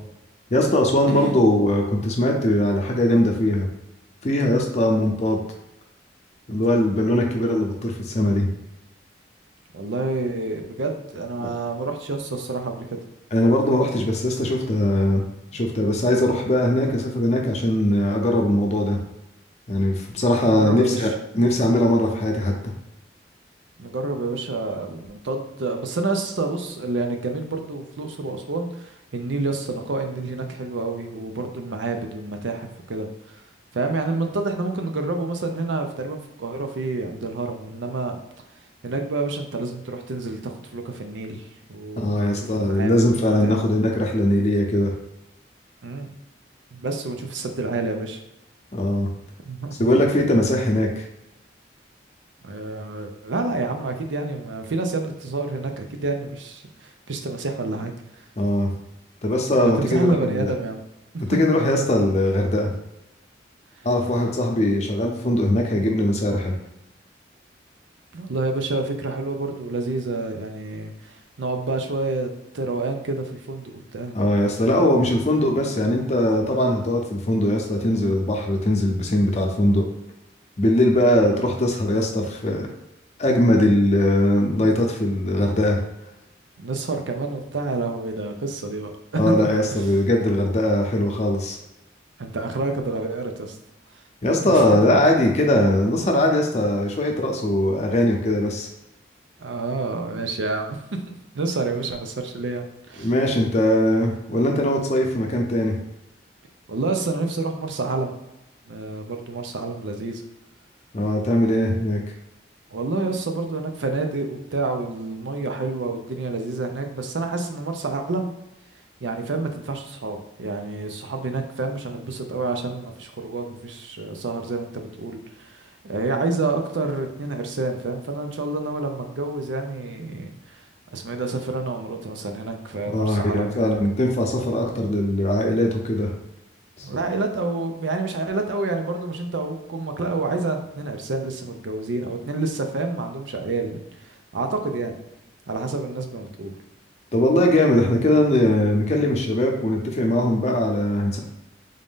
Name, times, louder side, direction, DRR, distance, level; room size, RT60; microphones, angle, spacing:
voice 1, 0.5-3.7 4.2-5.4 6.5-8.5 13.3-15.2 15.5-19.0 19.7-22.7 42.0-44.9 48.7-49.1 49.8-51.0 58.4-58.7 59.2-60.5 61.3-62.7 63.8-66.6 74.1-79.8 80.6-82.7 83.2-85.8 89.2-91.6 94.2-98.7 103.0-105.8 110.9-112.0 132.8-136.1 136.8-136.9 147.1-151.2, left 1 dB, 35° left, 1 dB, 0.6 m, -20 dB
voice 2, 9.7-12.9 20.3-21.1 23.8-33.1 33.7-38.2 38.8-43.6 45.8-46.1 46.7-48.2 49.4-49.9 52.4-57.9 59.6-60.8 61.4-61.5 64.7-64.8 68.1-74.1 81.1-81.4 86.6-89.5 92.2-93.6 94.4-94.8 99.4-100.8 101.1-103.1 106.7-108.2 108.7-110.2 112.7-118.3 119.0-130.6 130.9-133.7 136.8-144.9 145.5-146.5, right 3 dB, 90° right, 5 dB, 0.6 m, -28 dB
3.7 x 2.6 x 3.6 m, 0.88 s
head